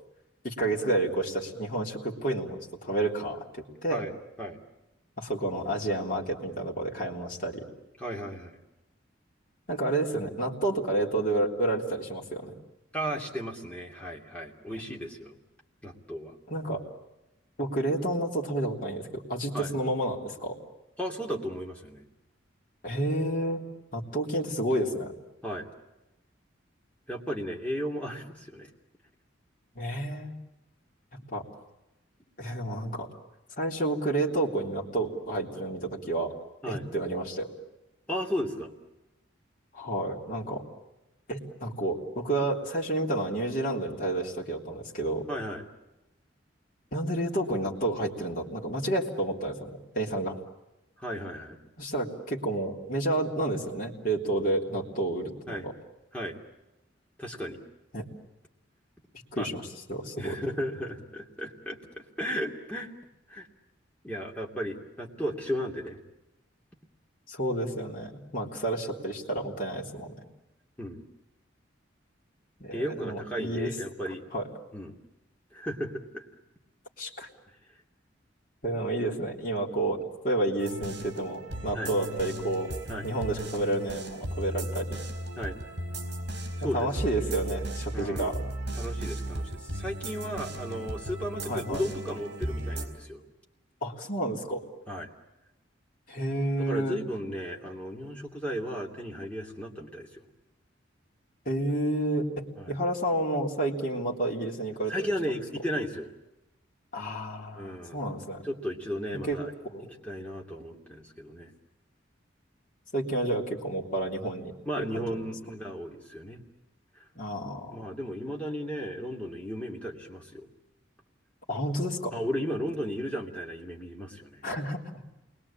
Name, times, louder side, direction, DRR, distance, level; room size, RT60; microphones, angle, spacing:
voice 1, 0.4-4.0 5.2-7.6 9.7-12.5 16.5-16.8 17.6-20.6 22.8-23.7 23.9-25.1 29.8-30.4 31.3-31.4 32.4-33.1 33.6-36.3 36.7-37.5 39.7-40.6 41.3-45.2 46.9-50.3 51.8-55.7 57.9-58.1 59.3-60.4 67.3-70.2 72.6-73.7 74.3-74.5 77.0-77.3 78.6-82.7 83.0-85.0 86.6-88.4 91.5-91.8 93.8-94.6 96.1-97.0 101.5-104.9 106.9-108.4 109.1-109.4 109.7-109.8 112.9-115.0 117.2-117.8 121.5-122.1 124.4-125.0, right 1 dB, 45° left, -1 dB, 3.5 m, -30 dB
voice 2, 3.9-4.6 8.0-8.6 12.9-15.4 15.8-16.3 19.5-19.7 21.0-22.0 25.4-25.7 27.1-28.7 36.6-36.9 38.1-38.7 45.3-45.6 51.0-51.6 55.5-55.7 56.1-56.4 57.2-57.6 59.4-59.5 60.2-62.9 63.3-63.5 64.0-66.0 70.8-71.0 72.7-74.2 74.7-75.0 75.5-76.2 81.7-81.9 82.9-83.1 85.4-85.6 86.6-86.9 87.9-88.4 88.7-93.2 94.9-95.1 96.6-100.3 102.6-102.7 104.9-106.1 107.5-108.1 108.4-109.5 110.0-111.5 114.6-116.4 116.9-117.0 117.3-120.5 122.1-124.4, equal, 5° left, -1 dB, 2.8 m, -35 dB
sound 1, 80.6-92.9, right 1 dB, 60° right, 4.4 m, -36 dB
28.5 x 22.0 x 8.7 m, 0.96 s
head